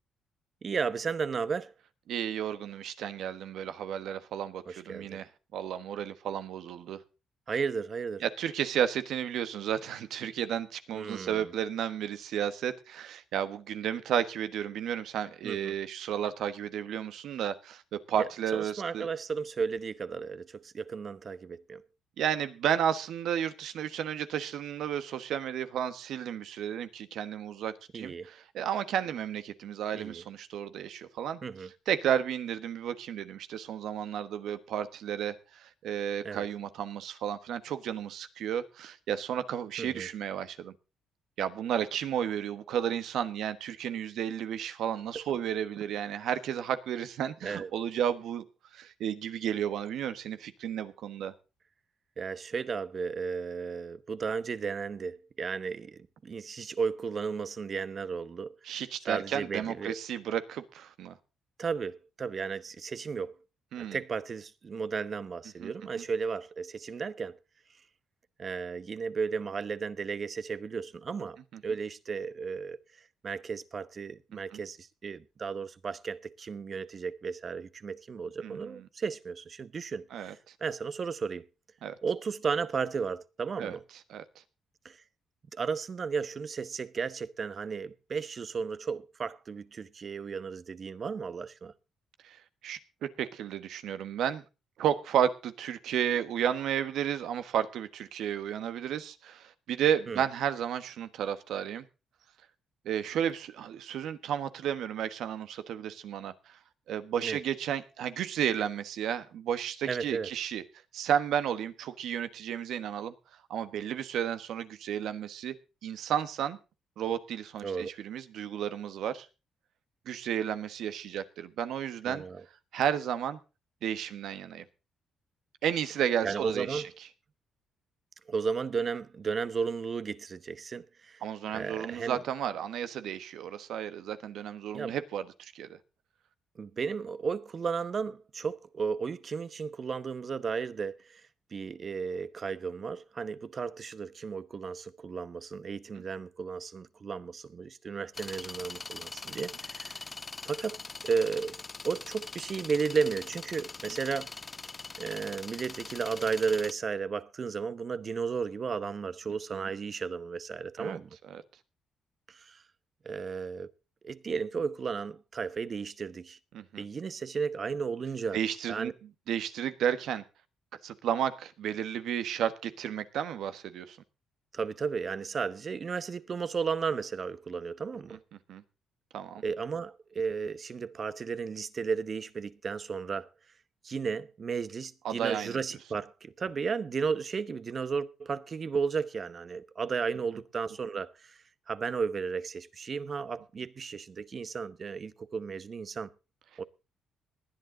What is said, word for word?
İyi abi, senden ne haber? İyi, yorgunum, işten geldim, böyle haberlere falan Hoş bakıyordum geldin. yine. Vallahi moralim falan bozuldu. Hayırdır, hayırdır? Ya, Türkiye siyasetini biliyorsun zaten Türkiye'den çıkmamızın Hımm. sebeplerinden biri siyaset. Ya, bu gündemi takip ediyorum. Bilmiyorum sen, Hı hı. eee, şu sıralar takip edebiliyor musun da ve Ya, partiler çalışma arası. arkadaşlarım söylediği kadar öyle çok s yakından takip etmiyorum. Yani, ben aslında yurt dışına üç sene önce taşındığımda, böyle, sosyal medyayı falan sildim bir süre. Dedim ki kendimi uzak tutayım. İyi, E, ama kendi memleketimiz, ailemiz iyi. sonuçta orada yaşıyor falan. Hı hı. Tekrar bir indirdim, bir bakayım dedim. İşte, son zamanlarda, böyle, partilere, eee, Evet. kayyum atanması falan filan çok canımı sıkıyor. Ya, sonra kafa Hı şeyi hı. düşünmeye başladım. Ya, bunlara kim oy veriyor? Bu kadar insan, yani, Türkiye'nin yüzde elli beşi falan nasıl oy verebilir, yani? Herkese hak verirsen Evet. olacağı bu, eee, gibi geliyor bana. Bilmiyorum, senin fikrin ne bu konuda? Ya, şöyle abi, eee, bu daha önce denendi. Yani, iii, hiç oy kullanılmasın diyenler oldu. Hiç Sadece derken belirli. demokrasiyi bırakıp mı? Tabii, tabii, yani, se seçim yok. Hani, Hımm. tek partili s modelden Hı hı, bahsediyorum. hı Hani, hı. şöyle var, eee, seçim derken Eee, yine, böyle, mahalleden delege seçebiliyorsun Hı hı, ama hı hı. öyle, işte, eee, merkez parti, Hı hı. merkez, iş eee, daha doğrusu başkentte kim yönetecek vesaire hükümet kim olacak onu Hımm. seçmiyorsun. Şimdi düşün, Evet, ben sana soru sorayım. evet, otuz tane parti var, tamam mı? evet, evet. Arasından ya şunu seçsek gerçekten, hani, beş yıl sonra çok farklı bir Türkiye'ye uyanırız dediğin var mı Allah aşkına? Şu şekilde düşünüyorum ben, çok farklı Türkiye'ye uyanmayabiliriz ama farklı bir Türkiye'ye uyanabiliriz. Bir de ben Hıı. her zaman şunun taraftarıyım. Eee, şöyle bir sö ha sözünü tam hatırlayamıyorum, belki sen anımsatabilirsin bana. Eee, başa Ne? geçen ha, güç zehirlenmesi ya. Evet, Baştaki evet. kişi, sen ben olayım, çok iyi yöneteceğimize inanalım ama belli bir süreden sonra güç zehirlenmesi. İnsansan, robot değiliz sonuçta Doğru. hiçbirimiz, duygularımız var. Güç zehirlenmesi yaşayacaktır. Ben o yüzden Doğru abi. her zaman değişimden yanayım. En iyisi de Yani, gelse o o da zaman değişecek. o zaman dönem dönem zorunluluğu getireceksin. Ama dönem Eee, zorunluluğu hem zaten var. Anayasa değişiyor, orası ayrı. Zaten dönem zorunluluğu ya, hep vardı Türkiye'de. benim oy kullanandan çok, o oyu kimin için kullandığımıza dair de bir, eee, kaygım var. Hani, bu tartışılır, kim oy kullansın, kullanmasın, Hı. eğitimliler mi kullansın, kullanmasın mı, işte, üniversite mezunları mı kullansın diye. Fakat, eee, o çok bir şeyi belirlemiyor. Çünkü mesela, eee, milletvekili adayları vesaire baktığın zaman bunlar dinozor gibi adamlar. Hı Çoğu hı. sanayici, iş adamı vesaire, tamam mı? Evet, evet. Eee, e, diyelim ki oy kullanan tayfayı değiştirdik. Hı E, hı. yine seçenek aynı olunca, yani, Değiştirdin değiştirdik derken kısıtlamak, belirli bir şart getirmekten mi bahsediyorsun? tabii, tabii, yani, sadece üniversite diploması olanlar mesela oy kullanıyor, tamam Hı mı? hı, hı hı. Tamam. E, ama, eee, şimdi partilerin listeleri değişmedikten sonra yine meclis Aday dino aynı Jurassic diyorsun. Park gibi. Tabii, yani, dino şey gibi, dinozor parkı gibi olacak yani, hani, aday Hı aynı hı. olduktan Hı hı. sonra, ha, ben oy vererek seçmişim, ha, at yetmiş yaşındaki insan, eee, ilkokul mezunu insan.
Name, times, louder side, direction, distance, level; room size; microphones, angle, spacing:
voice 1, 0.6-1.7 4.7-5.2 7.5-8.2 10.9-11.5 15.4-15.7 18.2-21.8 27.9-28.3 29.9-30.2 31.4-31.7 36.2-36.4 39.8-40.1 44.6-44.7 47.4-47.7 52.2-59.9 61.6-63.4 63.8-67.4 68.4-71.4 71.6-72.8 73.2-81.5 82.0-83.8 84.8-85.0 85.5-91.7 100.1-100.2 107.2-107.4 109.9-110.3 117.6-117.9 122.1-122.4 126.2-126.9 128.3-131.2 131.5-132.2 134.7-135.0 136.6-141.2 141.5-150.0 150.5-151.6 151.8-154.3 155.0-161.2 162.3-162.6 163.0-163.7 164.0-166.4 166.8-168.4 168.7-168.9 174.5-178.2 179.4-183.3 183.8-191.4 191.7-196.1 196.6-196.7, right 5 dB, 45° right, 0.9 m, -34 dB
voice 2, 2.1-7.0 8.2-19.1 22.2-40.7 41.4-48.4 48.7-51.3 58.6-61.1 63.7-64.0 65.6-66.0 71.5-71.6 74.5-74.6 78.4-78.8 80.1-80.3 81.8-81.9 83.6-83.8 84.1-84.2 92.2-94.4 94.8-101.8 102.8-106.6 106.9-110.6 110.9-113.1 113.5-115.5 115.8-116.6 117.0-119.3 120.1-122.2 122.7-123.4 123.8-124.6 125.6-126.8 131.2-135.8 159.5-159.7 160.8-161.0 161.3-161.4 166.5-166.8 168.3-168.9 169.3-170.2 170.8-174.0 178.5-178.6 179.1-179.4 185.0-185.6, right 9 dB, 80° right, 1.3 m, -32 dB
sound 1, 148.1-156.7, left 3 dB, 25° left, 0.7 m, -43 dB
19.5 x 10.5 x 3.8 m
cardioid pair, 90°, 0 cm